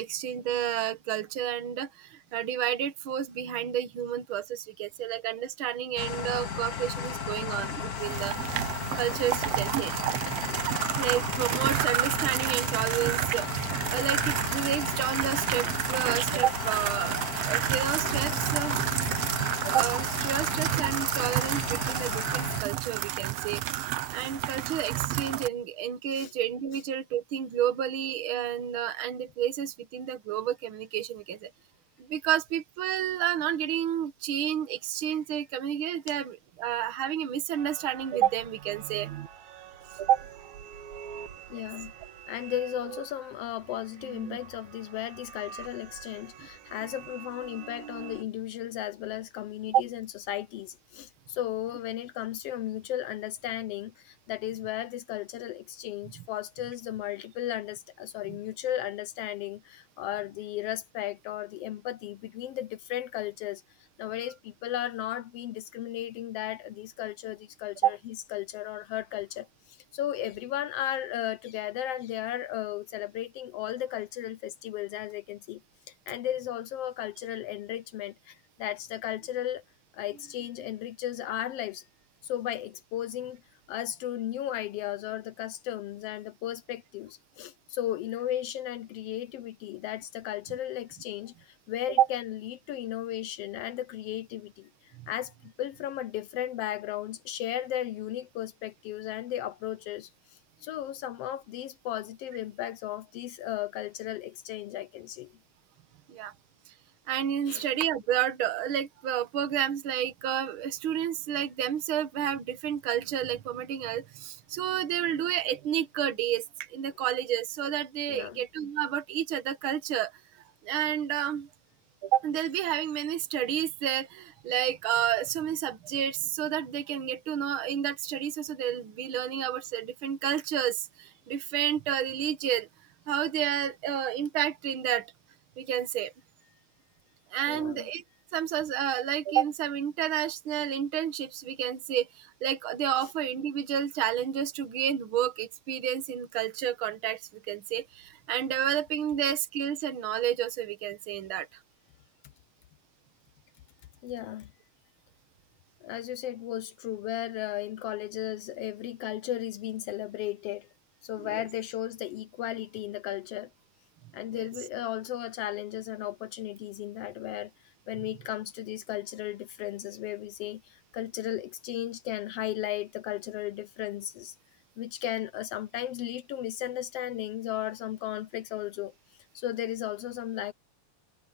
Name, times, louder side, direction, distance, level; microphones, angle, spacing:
voice 1, 0.0-8.4 8.9-9.9 11.0-18.8 19.6-23.6 24.1-31.5 32.0-39.1 39.9-40.2 41.5-41.6 46.4-46.5 49.7-49.8 58.3-58.4 67.8-67.9 92.0-92.1 94.9-95.1 106.1-106.3 107.1-120.1 120.6-121.5 122.0-132.7 133.1-135.1 135.6-136.1 137.3-138.0 138.3-151.5 161.2-161.4 164.3-164.4, right 10 dB, 55° right, 1.9 m, -30 dB
sound 1, 6.0-22.6, left 6 dB, 45° left, 1.4 m, -35 dB
sound 2, 8.0-25.5, right 13 dB, 70° right, 1.8 m, -30 dB
sound 3, 37.6-48.2, right 9 dB, 85° right, 2.8 m, -45 dB
voice 2, 41.5-41.9 42.3-63.6 64.0-75.6 75.9-79.6 79.9-81.8 82.2-83.4 83.7-105.3 107.5-107.7 118.1-118.4 137.5-137.9 143.0-143.1 154.0-154.5 155.8-160.7 161.0-163.5 164.1-167.5 167.9-174.3 174.8-178.9 179.3-180.5, left 12 dB, 80° left, 1.4 m, -35 dB
omnidirectional pair, 3.3 m